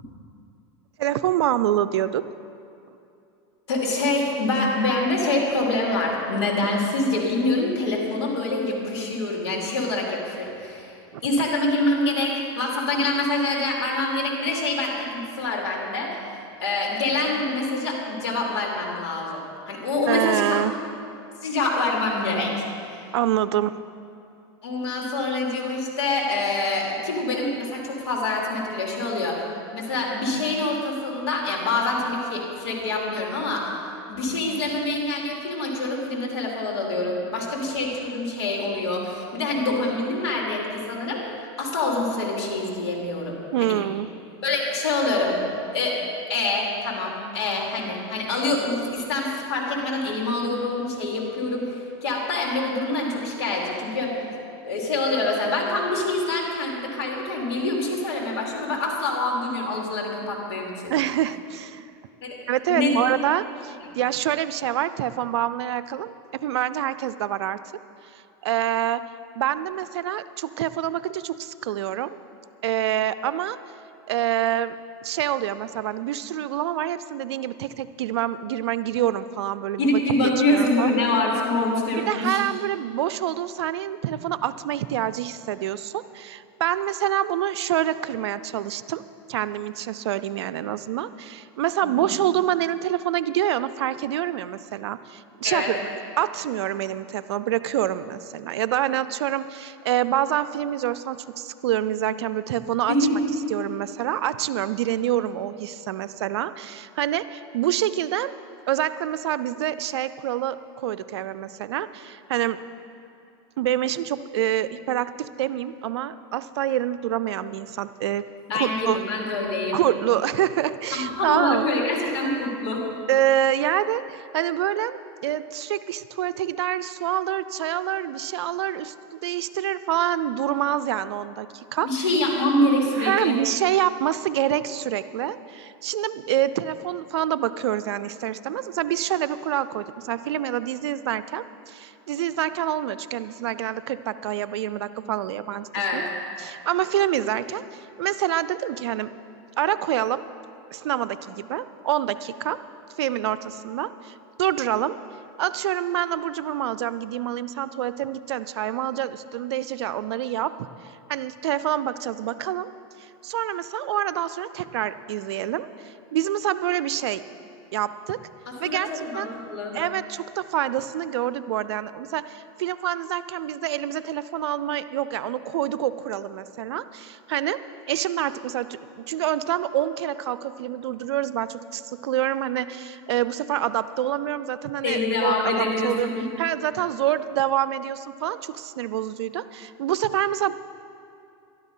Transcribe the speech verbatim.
Telefon bağımlılığı diyordun. Tabii, şey, ben bende şey problemi var, nedensizce bilmiyorum, telefona böyle yapışıyorum, yani şey olarak yapışıyorum. Instagram'a girmem gerek, WhatsApp'tan gelen mesajlara cevap vermem gerek, bir de şey var, sıkıntısı var bende. Eee, gelen mesaja cevap vermem lazım. Hani o mesaja He. cevap vermem gerek. Anladım. Ondan sonracığıma işte, eee, ki bu benim mesela çok fazla hayatımı etkiliyor, şey oluyor, mesela bir şeyin ortasında, yani bazen tabii ki sürekli yapmıyorum ama bir şey izlememi engelliyor, film açıyorum, filmde telefona dalıyorum. Başka bir şey açıyorum, şey oluyor. Bir de hani dopaminin verdiği etki sanırım, asla uzun süre bir şey izleyemiyorum. Hani Hımm. böyle şey oluyorum, e eee, tamam, eee, hani hani alıyorum, istemsiz fark etmeden elime alıyorum, şey yapıyorum ki hatta Emre bu durumdan çok şikâyetçi çünkü, eee, şey oluyor mesela, ben tam bir şey izlerken ya da kaydederken geliyor, bir şey söylemeye başlıyor ve ben asla o an duymuyorum alıcıları kapattığım için. Hani Evet, evet, bu ne arada ya şöyle bir şey var telefon bağımlılığıyla alakalı, hepim bence herkeste var artık. Eee, ben de mesela çok telefona bakınca çok sıkılıyorum. Eee, ama, eee, şey oluyor mesela bende bir sürü uygulama var, hepsine dediğin gibi tek tek girmem girmen giriyorum falan böyle bir Girip vakit bir geçiriyorum bakıyorsun, falan. ne varmış, ne olmuş, ne Bir de bitmiş. her an böyle boş olduğun saniyenin telefonu atma ihtiyacı hissediyorsun. Ben mesela bunu şöyle kırmaya çalıştım, kendim için söyleyeyim yani en azından. Mesela boş olduğum an elim telefona gidiyor ya, onu fark ediyorum ya mesela, şey yapıyorum, Evet. atmıyorum elimi telefona, bırakıyorum mesela ya da hani atıyorum, eee, bazen film izliyoruz falan çok sıkılıyorum izlerken böyle telefonu açmak istiyorum mesela, açmıyorum, direniyorum o hisse mesela. Hani bu şekilde özellikle mesela biz de şey kuralı koyduk eve mesela, hani benim eşim çok, eee, hiperaktif demeyeyim ama asla yerinde duramayan bir insan, eee, kurtlu, Ben ben de öyleyim. kurtlu. Tam tam Tamam olarak mı? öyle, gerçekten kurtlu. Eee, yani hani böyle, eee, sürekli işte tuvalete gider, su alır, çay alır, bir şey alır, üstünü değiştirir falan, durmaz yani on dakika. Bir şey yapmam gerek He, bir sürekli. şey yapması gerek sürekli. Şimdi, eee, telefon falan da bakıyoruz yani ister istemez. Mesela biz şöyle bir kural koyduk, mesela film ya da dizi izlerken, dizi izlerken olmuyor çünkü hani diziler genelde kırk dakika ya da yirmi dakika falan oluyor yabancı diziler. Evet. Ama film izlerken mesela dedim ki hani ara koyalım, sinemadaki gibi on dakika filmin ortasında, durduralım. Atıyorum ben abur cuburumu alacağım, gideyim alayım, sen tuvalete mi gideceksin, çay mı alacaksın, üstünü değiştireceksin, onları yap. Hani telefona mı bakacağız, bakalım. Sonra mesela o aradan sonra tekrar izleyelim. Biz mesela böyle bir şey yaptık ve Aslında çok gerçekten mantıklı. evet, çok da faydasını gördük bu arada yani. Mesela film falan izlerken bizde elimize telefon alma yok yani, onu koyduk o kuralı mesela. Hani eşim de artık mesela çü çünkü önceden on kere kalkıyor filmi durduruyoruz, ben çok sıkılıyorum hani, eee, bu sefer adapte olamıyorum zaten hani Evde zor devam adapte oluyorum. edemiyorsun. He, zaten zor devam ediyorsun falan, çok sinir bozucuydu. Bu sefer mesela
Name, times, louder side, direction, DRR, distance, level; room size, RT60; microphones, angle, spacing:
voice 1, 1.0-2.2 11.1-11.2 20.1-20.7 23.1-23.8 25.2-25.4 43.5-44.1 60.9-61.9 62.5-67.6 68.4-69.0 69.4-72.1 72.6-73.6 74.1-74.8 75.0-80.0 80.5-80.9 81.9-89.0 89.3-103.0 103.5-108.3 108.7-112.6 113.6-118.2 118.5-119.0 119.7-121.7 123.1-132.0 133.0-146.0 146.4-149.1 149.6-150.2 150.7-152.6 153.0-155.0 155.4-160.7 161.1-162.7 163.0-167.2 167.7-168.2 168.6-169.4 169.7-177.6 177.9-186.1 186.4-190.6, right 12 dB, 85° right, 14 dB, 0.5 m, -26 dB
voice 2, 3.7-10.9 11.2-20.6 21.4-22.5 22.8-23.0 24.6-29.4 29.7-33.7 34.1-41.2 41.6-43.8 44.4-45.4 45.7-46.0 46.3-54.1 54.6-60.9 62.2-62.3 62.7-63.0 63.9-64.0 79.8-82.4 91.8-92.1 95.4-95.7 102.9-103.2 118.5-119.8 120.9-122.8 131.8-133.4 145.7-146.0 168.5-169.7 184.8-186.3, left 2 dB, 90° left, -1 dB, 3.2 m, -25 dB
12.5 x 12.0 x 5.5 m, 2.7 s
supercardioid pair, 120°, 14 cm